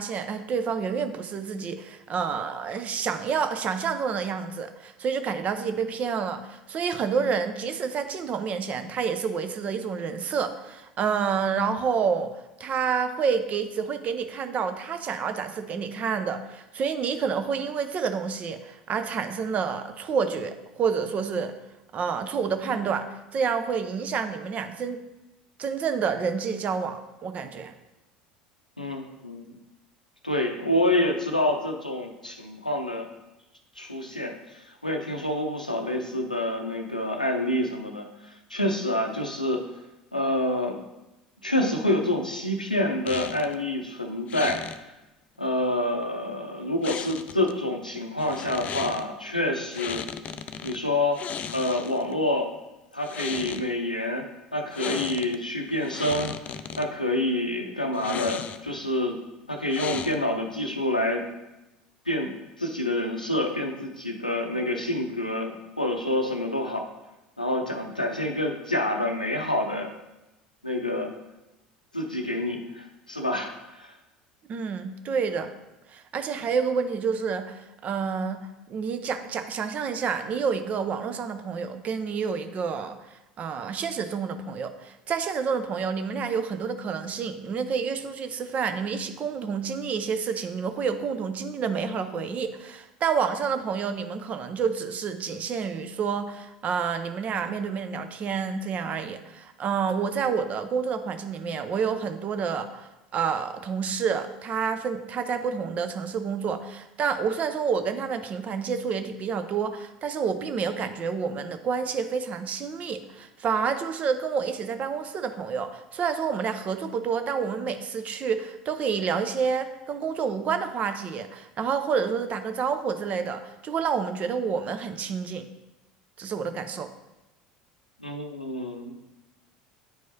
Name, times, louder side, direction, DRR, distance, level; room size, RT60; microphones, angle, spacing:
voice 1, 0.0-21.5 21.9-25.0 25.6-27.7 74.5-75.5 75.9-125.5 126.2-126.9, right 6 dB, 35° right, 9 dB, 0.5 m, -29 dB
voice 2, 28.8-29.5 30.2-33.1 33.8-39.6 40.1-40.8 41.4-44.9 45.4-50.0 50.6-51.2 51.5-52.5 52.9-54.3 54.5-56.3 56.8-59.2 59.5-61.2 62.1-66.8 67.4-69.9 70.6-71.1 71.9-73.9 128.0-129.0, left 1 dB, 90° left, 3 dB, 0.6 m, -27 dB
sound 1, 43.1-43.6 44.3-44.8 46.8-47.5 48.2-49.0 49.7-50.8 51.1-52.1 52.9-53.7 54.7-55.4 55.7-56.9 57.9-58.8 59.7-60.4, left 7 dB, 35° left, 0.3 m, -35 dB
9.3 x 4.6 x 2.7 m, 1.0 s
figure-of-eight pair, 70°, 4 cm